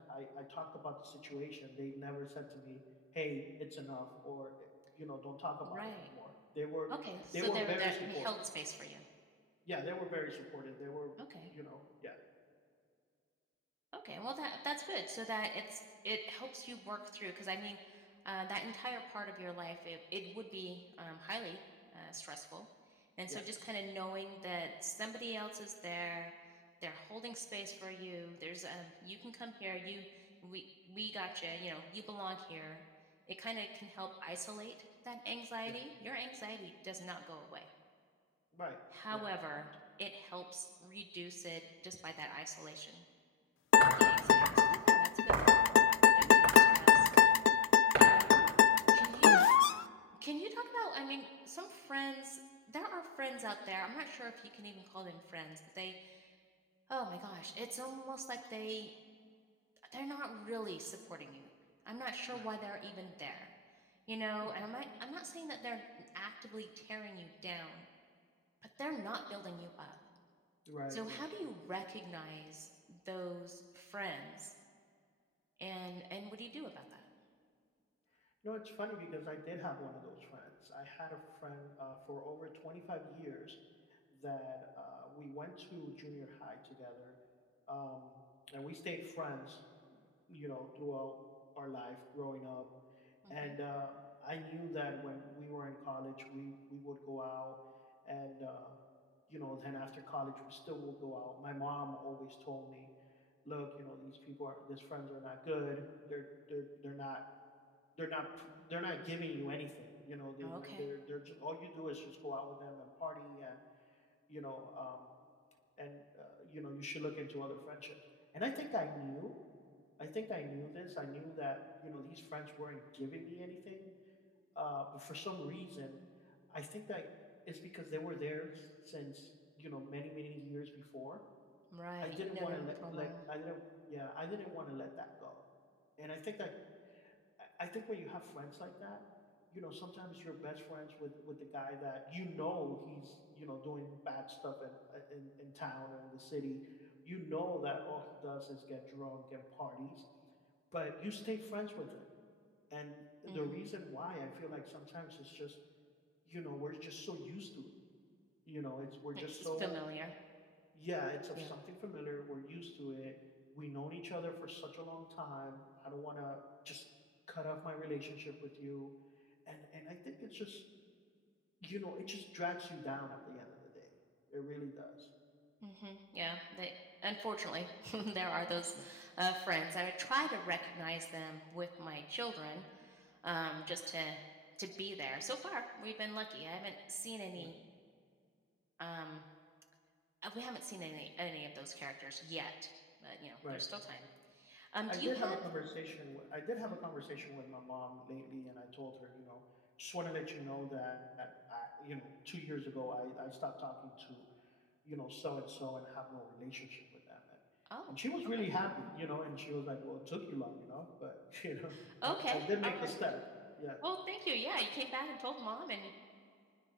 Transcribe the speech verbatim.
I, I talked about the situation. They never said to me, "Hey, it's enough," or you know, "Don't talk about it Right. anymore." They were Okay, they so were there very that he held supportive. space for you. Yeah, they were very supportive. They were, Okay. you know, yeah, Okay, well that that's good. So that it's it helps you work through because I mean, uh, that entire part of your life it, it would be um, highly uh, stressful, and so just yes, kind of knowing that somebody else is there, they're holding space for you. There's um you can come here. You we we got you. You know you belong here. It kind of can help isolate that yeah, anxiety. Your anxiety does not go away. right, right. However, it helps reduce it just by that isolation of the anxiety. So yeah, that's good. Reduction of stress. Um, can you can you talk about, I mean, some friends, there are friends out there. I'm not sure if you can even call them friends, but they, oh my gosh, it's almost like they they're not really supporting you. I'm not sure why Right. they're even there. You know, and I'm not I'm not saying that they're actively tearing you down, but they're not building you up. Right, So how right. do you recognize those friends and and what do you do about that? No, it's funny because I did have one of those friends. I had a friend uh, for over twenty-five years that uh, we went to junior high together, um, and we stayed friends, you know, throughout our life growing up. And Mhm. uh, I knew that when we were in college, we we would go out, and uh, you know, then after college, we still will go out. My mom always told me, "Look, you know, these people are, these friends are not good. They're they're they're not they're not pr- they're not giving you anything. You know, they Okay. they're they're just, all you do is just go out with them and party, and you know um and uh, you know, you should look into other friendships." And I think I knew I think I knew this. I knew that, you know, these friends weren't giving me anything, uh, but for some reason, I think that it's because they were there s- since, you know, many many years before. I Right. You've didn't want to known them let for a let while. I didn't yeah I didn't want to let that go. And I think that I I think when you have friends like that, you know, sometimes you're best friends with with the guy that you know he's, you know, doing bad stuff in uh, in in town or in the city. You know that all he does is get drunk and parties, but you stay friends with him. And the Mhm. reason why I feel like sometimes it's just, you know, we're just so used to it. You know, it's we're just It's just so familiar. yeah, it's of Yeah. something familiar. We're used to it. We known each other for such a long time. I don't want to just cut off my relationship with you. And and I think it's just, you know, it just drags you down at the end of the day. It really does. Mhm. Yeah, they unfortunately, there are those, Yeah. uh, friends. I would try to recognize them with my children, um, just to to be there. So far, we've been lucky. I haven't seen Yeah. any, um uh, we haven't seen any any of those characters yet, but, you know, there's Right. still time. Um, I do you did have a have conversation with I did have a Mhm. conversation with my mom lately, and I told her, you know, just want to let you know that I, you know, two years ago I I stopped talking to, you know, so and so, and have no relationship with them. and and Oh, she was okay. really happy, you know, and she was like, "Well, it took you long enough, but you know, I, I Okay, did make the alright. step." Yeah. Well, thank you. Yeah, you came back and told mom, and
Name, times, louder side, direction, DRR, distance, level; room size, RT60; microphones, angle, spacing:
voice 1, 0.1-2.8 3.1-4.7 5.0-6.9 7.3-8.3 9.6-11.1 11.5-12.1 23.3-23.4 35.7-35.8 38.5-38.8 39.1-39.2 43.8-44.0 44.3-44.4 62.3-62.4 70.7-71.2 78.4-83.6 84.2-87.1 87.7-88.2 88.5-89.6 89.9-90.0 90.3-91.1 91.5-92.6 93.3-97.5 98.0-98.8 99.3-102.9 103.4-105.8 106.1-107.2 108.0-113.6 114.3-115.1 115.8-118.0 118.3-119.4 120.0-123.9 124.5-126.0 126.5-127.1 127.5-131.2 132.0-133.6 133.9-135.4 136.0-136.5 136.9-137.1 137.4-139.0 139.5-150.0 150.7-152.0 152.7-155.6 156.3-157.7 158.5-159.8 160.7-163.1 163.5-166.4 166.6-166.8 167.3-168.9 169.5-170.6 171.6-173.9 174.3-175.1 178.7-178.8 187.3-187.5 193.4-193.6 194.9-199.4 199.8-204.2 204.8-207.4 207.9-211.8 212.0-213.2 213.6-213.8, left 1 dB, 35° left, 1 dB, 1.5 m, -45 dB
voice 2, 5.7-6.1 7.0-9.0 11.3-11.5 13.9-21.6 21.9-22.7 22.9-26.3 26.8-32.8 33.3-34.7 35.0-37.7 38.9-39.7 40.0-43.0 43.8-47.1 48.0-48.3 48.9-49.6 50.2-52.4 52.7-56.4 56.9-58.9 59.9-61.5 61.8-63.5 64.1-65.8 66.1-67.9 68.8-70.0 70.9-74.5 75.6-77.1 93.2-93.3 110.4-110.8 131.7-133.2 153.3-153.7 159.1-160.1 161.4-161.5 175.6-176.7 177.0-184.2 184.6-187.5 188.8-189.2 190.2-192.7 193.0-195.4 196.7-196.8 207.7-207.9 208.4-208.5 211.7-212.9 213.8-216.0, right 2 dB, 15° right, 3 dB, 0.6 m, -44 dB
sound 1, 43.7-49.8, left 8 dB, 85° left, 0.3 m, -24 dB
sound 2, 43.8-44.7 45.3-45.6 46.2-47.3 47.9-48.1 48.3-49.7, right 3 dB, 55° right, 4.5 m, -36 dB
24.5 x 20.5 x 2.6 m, 2.2 s
head